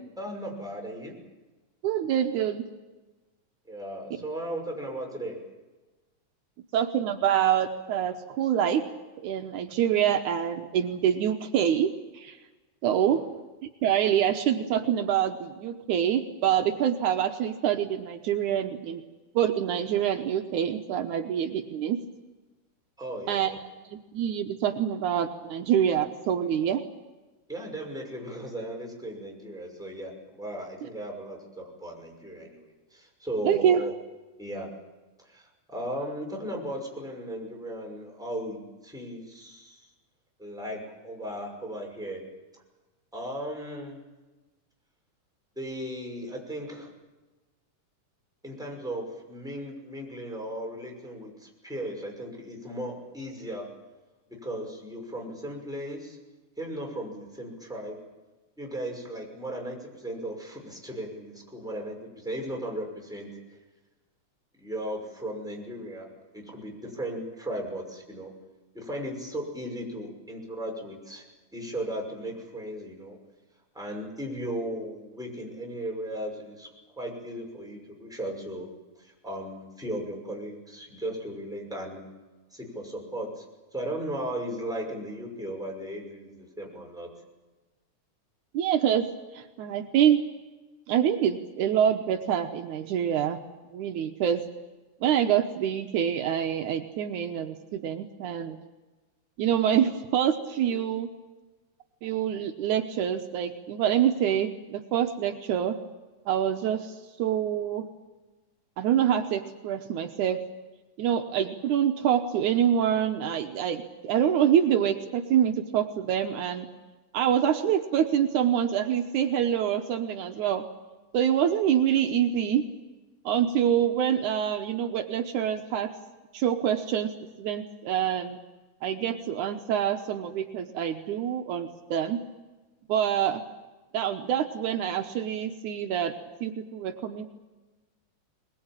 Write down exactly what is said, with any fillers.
Uh, not bad, are you? Good, good, good. Yeah, so what are we talking about today? We're talking about uh, school life in Nigeria and in the U K. So, literally, I should be talking about the U K, but because I've actually studied in Nigeria and in both in Nigeria and U K, so I might be a bit missed. Oh, yeah. And you, you'll be talking about Nigeria solely, yeah? Yeah, definitely, because I always go in Nigeria. So, yeah, well, I think I have a lot to talk about Nigeria anyway. So, okay. Yeah. Um, talking about schooling in Nigeria and how it is like over over here. Um, the I think in terms of ming, mingling or relating with peers, I think it's more easier because you're from the same place, even not from the same tribe. You guys, like more than ninety percent of the students in the school, more than ninety percent, if not one hundred percent, you're from Nigeria. It could be different tribe, but you know, you find it so easy to interact with each other, to make friends, you know. And if you're weak in any areas, it's quite easy for you to reach out to um, few of your colleagues just to relate and seek for support. So I don't know how it's like in the U K over there, if it's the same or not. Yeah, because I think I think it's a lot better in Nigeria, really, because when I got to the U K, I, I came in as a student, and you know, my first few few lectures, like, but let me say, the first lecture, I was just so, I don't know how to express myself. You know, I couldn't talk to anyone. I, I, I don't know if they were expecting me to talk to them, and I was actually expecting someone to at least say hello or something as well. So it wasn't really easy until when, uh, you know, when lecturers had throw questions to students, and I get to answer some of it because I do understand. But that, that's when I actually see that few people were coming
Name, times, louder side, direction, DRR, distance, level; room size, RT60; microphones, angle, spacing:
voice 1, 0.2-1.2 3.7-5.4 13.1-13.3 23.0-23.5 27.5-33.9 34.4-34.7 35.2-39.9 40.4-42.2 42.5-42.6 43.1-44.0 45.6-46.9 48.4-53.7 54.3-56.2 56.6-58.0 58.6-63.3 64.5-68.3 68.7-71.3 71.5-73.2 73.7-76.7 77.0-78.7 79.0-82.1 82.5-83.5 83.7-87.1, right 1 dB, ahead, -1 dB, 5.7 m, -36 dB
voice 2, 1.8-2.6 6.7-8.8 9.2-12.4 12.8-13.2 13.8-19.0 19.3-22.0 23.3-23.5 23.9-26.8 33.4-33.8 88.5-89.1 89.3-90.2 90.9-93.4 93.7-94.4 95.0-98.6 99.4-101.1 102.0-105.8 106.3-107.8 108.8-110.4 111.0-116.7 117.1-120.6 121.1-122.6 123.3-125.9 126.3-128.4 128.8-132.2 132.9-133.4 133.9-136.1 136.4-137.3, right 9 dB, 75° right, 6 dB, 2.4 m, -26 dB
21.5 x 21.5 x 8.9 m, 1.2 s
omnidirectional pair, 3.6 m